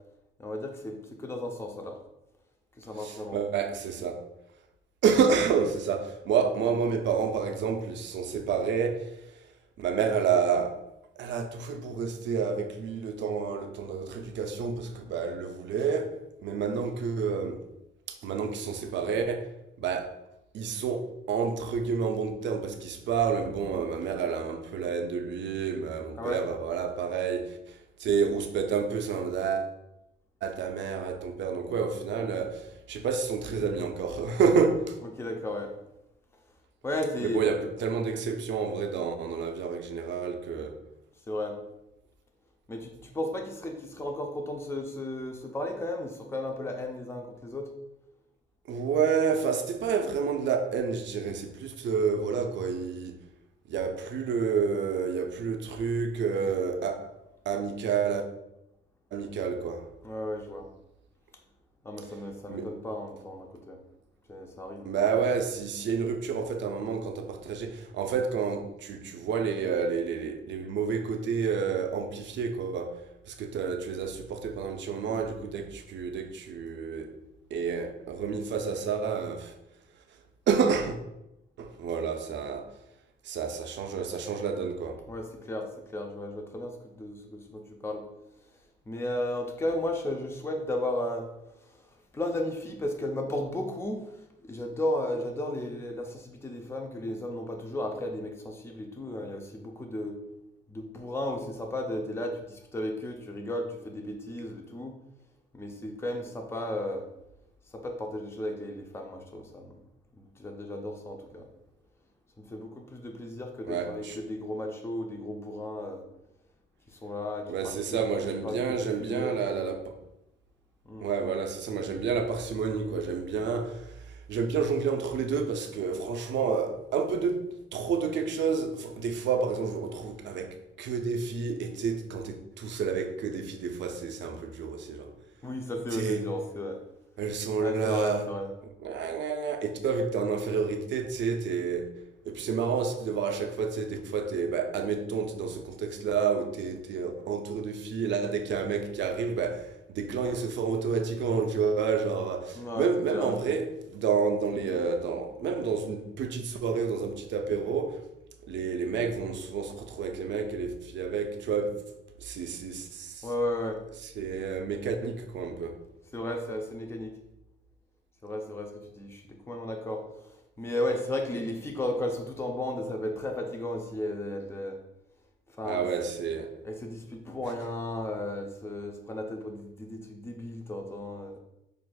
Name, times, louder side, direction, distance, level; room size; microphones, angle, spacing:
voice 1, 0.4-2.0 2.8-3.4 5.3-5.4 26.1-26.4 35.2-35.7 36.8-37.4 41.3-41.6 42.7-47.7 60.0-60.7 61.8-63.8 64.3-64.9 85.1-88.0 88.9-91.3 91.6-91.8 92.1-100.2 100.7-105.0 105.5-107.1 107.7-109.8 110.2-111.5 112.4-116.0 116.9-117.8 118.4-119.4 120.9-121.1 135.4-136.8 137.6-138.5 152.6-153.4 163.2-163.8 166.1-167.1 168.2-174.8 175.5-176.1 176.6-181.4, left 1 dB, 15° left, 0.5 m, -34 dB
voice 2, 3.0-4.3 5.0-9.2 9.8-10.9 11.2-17.6 18.1-19.5 19.8-20.2 20.5-29.7 30.4-35.0 37.2-40.8 48.7-53.2 53.7-57.2 57.5-58.3 59.1-59.9 62.5-62.7 64.9-77.1 77.5-79.5 80.5-81.0 81.6-82.7 83.2-85.0 113.6-114.2 117.5-120.0 121.0-127.4 127.7-135.1 135.9-136.2 137.2-138.2 138.8-141.9 142.3-158.0 158.4-161.8 162.2-163.3 164.2-165.8 175.6-176.5, right 6 dB, 65° right, 0.5 m, -29 dB
6.0 x 2.5 x 2.3 m
cardioid pair, 90°, 20 cm